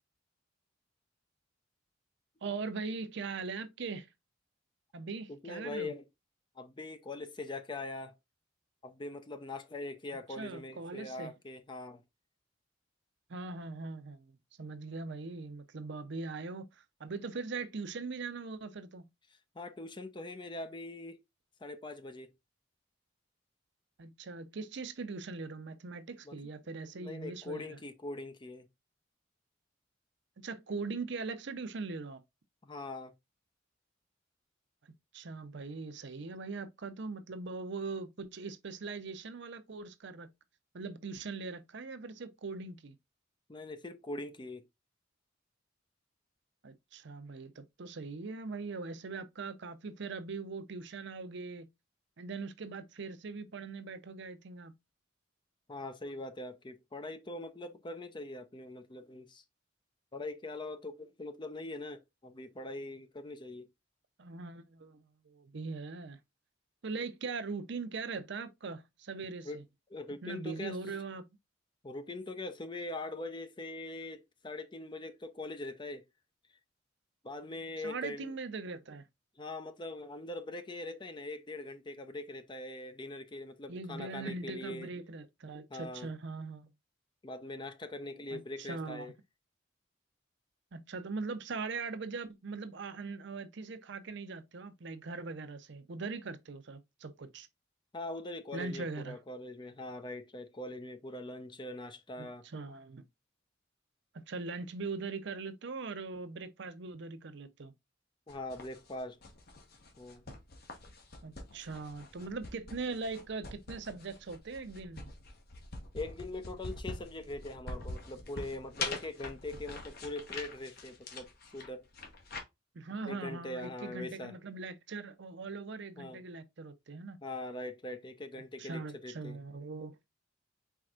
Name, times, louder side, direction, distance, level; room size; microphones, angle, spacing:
voice 1, 2.4-4.1 4.9-5.9 10.3-11.3 13.3-19.1 24.0-27.8 30.4-32.2 35.1-40.3 40.7-43.0 46.6-51.7 52.2-54.7 64.2-66.2 66.8-69.6 70.2-71.3 77.8-79.0 83.7-86.7 88.3-89.1 90.7-97.5 98.5-99.2 102.2-103.0 104.1-107.7 111.2-115.1 122.7-127.2 128.6-129.9, right 4 dB, 65° right, 0.6 m, -41 dB
voice 2, 5.3-6.0 6.6-8.1 8.8-12.0 19.6-21.2 21.6-22.3 26.2-26.4 26.9-28.7 32.6-33.1 43.5-44.6 55.7-59.4 60.1-63.7 69.4-69.6 69.9-70.8 71.8-76.0 77.2-78.3 79.4-84.9 85.7-86.1 87.2-89.1 97.9-102.5 108.3-109.2 110.0-110.2 115.9-121.8 123.1-124.4 126.0-126.2 127.2-129.4, left 2 dB, 25° left, 0.6 m, -42 dB
sound 1, 108.3-122.4, left 3 dB, 55° left, 1.3 m, -45 dB
4.6 x 4.3 x 2.4 m
head